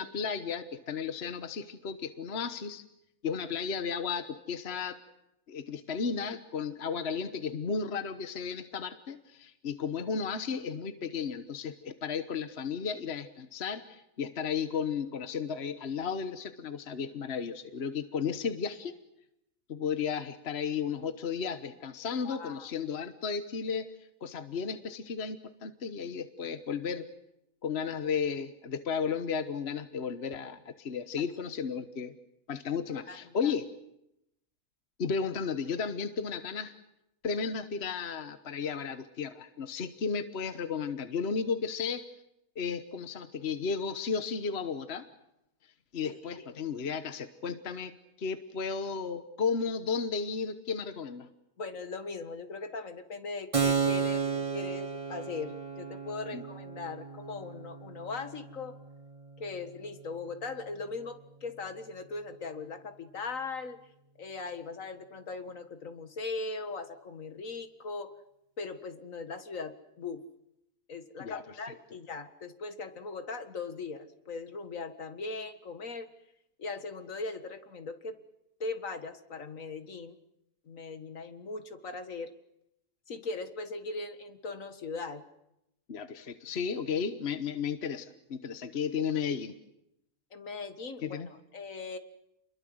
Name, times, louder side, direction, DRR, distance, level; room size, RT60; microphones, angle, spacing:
voice 1, 0.0-2.8 3.2-5.0 5.5-19.0 19.7-23.9 24.2-27.1 27.6-32.1 32.5-33.7 35.0-36.7 37.2-42.1 42.6-45.1 45.9-51.3 56.3-56.4 71.2-71.6 85.9-89.5 91.0-91.3, left 6 dB, 50° left, 10 dB, 1.4 m, -34 dB
voice 2, 22.2-22.7 33.1-33.5 46.0-46.5 51.6-58.8 59.4-63.8 64.2-68.1 68.6-70.2 70.9-76.1 76.6-78.2 78.6-80.2 80.7-82.3 83.1-85.2 90.3-92.0, left 3 dB, 70° left, 9 dB, 2.1 m, -39 dB
Keyboard (musical), 53.5-60.8, right 6 dB, 25° right, 1.3 m, -34 dB
29.0 x 22.0 x 7.9 m, 0.85 s
omnidirectional pair, 1.4 m